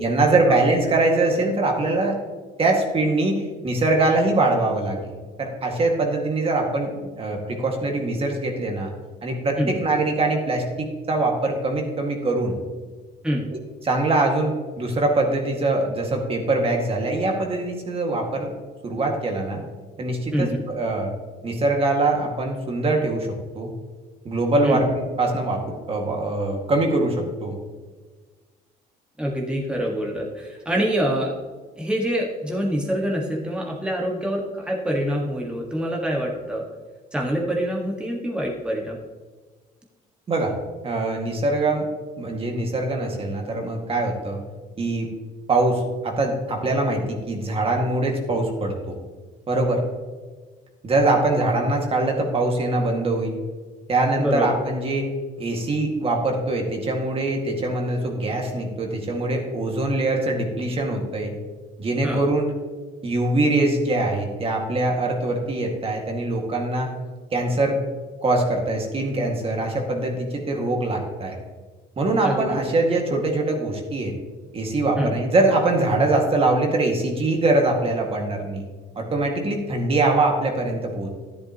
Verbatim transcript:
यांना जर बॅलन्स करायचं असेल तर आपल्याला त्या स्पीडनी निसर्गालाही वाढवावं लागेल. तर अशा पद्धतीने जर आपण प्रिकॉशनरी मेजर्स घेतले ना आणि हं. प्रत्येक नागरिकाने प्लास्टिकचा वापर कमीत कमी करून हं. चांगला अजून दुसऱ्या पद्धतीचं जसं पेपर बॅग्स झाल्या, या पद्धतीचा जर वापर सुरुवात केला ना, तर हं, निश्चितच हं. अ, निसर्गाला आपण सुंदर ठेवू शकतो. ग्लोबल हं. वॉर्मिंगपासून वापरू अ, अ, कमी करू शकतो. अगदी खरं बोललात. आणि अ, हे जे जेव्हा निसर्ग नसेल, तेव्हा आपल्या आरोग्यावर काय परिणाम होईल हो? तुम्हाला काय वाटतं? चांगले परिणाम होतील की वाईट परिणाम? बघा, अ, निसर्ग म्हणजे निसर्ग नसेल ना, तर मग काय होतं, की पाऊस आता आपल्याला माहिती आहे, की झाडांमुळेच पाऊस पडतो. बरोबर? जर आपण झाडांनाच काढलं तर पाऊस येणं बंद होईल. त्यानंतर बरोबर. आपण जे एसी वापरतोय त्याच्यामुळे त्याच्यामधनं जो गॅस निघतोय त्याच्यामुळे ओझोन लेयरचं डिप्लिशन होतंय. हां. जेणेकरून यूव्ही रेज जे आहेत त्या आपल्या अर्थवरती येत आहेत आणि लोकांना कॅन्सर कॉज करताय, स्किन कॅन्सर अशा पद्धतीचे ते रोग लागतायत. म्हणून आपण अगदी. अशा ज्या छोट्या-छोट्या गोष्टी आहेत, एसी हं. वापरणे. जर आपण झाडं जास्त लावली तर एसीचीही गरज आपल्याला पडणार नाही. ऑटोमॅटिकली थंडी हवा आपल्यापर्यंत पोहोचेल.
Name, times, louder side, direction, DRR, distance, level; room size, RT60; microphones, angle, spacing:
voice 1, 0.0-2.2 2.6-5.0 5.4-8.9 9.2-12.5 13.5-18.5 18.8-19.6 20.0-21.1 21.4-23.3 23.5-23.7 24.3-27.6 40.3-40.5 40.8-41.9 42.2-44.4 44.8-45.1 45.5-49.0 49.5-49.8 50.8-53.4 53.9-55.1 55.4-61.3 61.8-62.5 63.0-66.9 67.3-67.8 68.2-71.4 72.0-74.1 74.5-78.6 79.0-81.1, right 2 dB, 35° right, 1 dB, 2.0 m, -23 dB
voice 2, 20.3-20.6 24.6-24.8 29.2-31.3 31.8-36.7 37.1-39.0 54.2-54.5 62.0-62.2 72.2-72.5 75.0-75.1, equal, 5° right, -2 dB, 1.6 m, -25 dB
12.0 x 11.0 x 3.0 m, 1.4 s
cardioid pair, 110°, 17 cm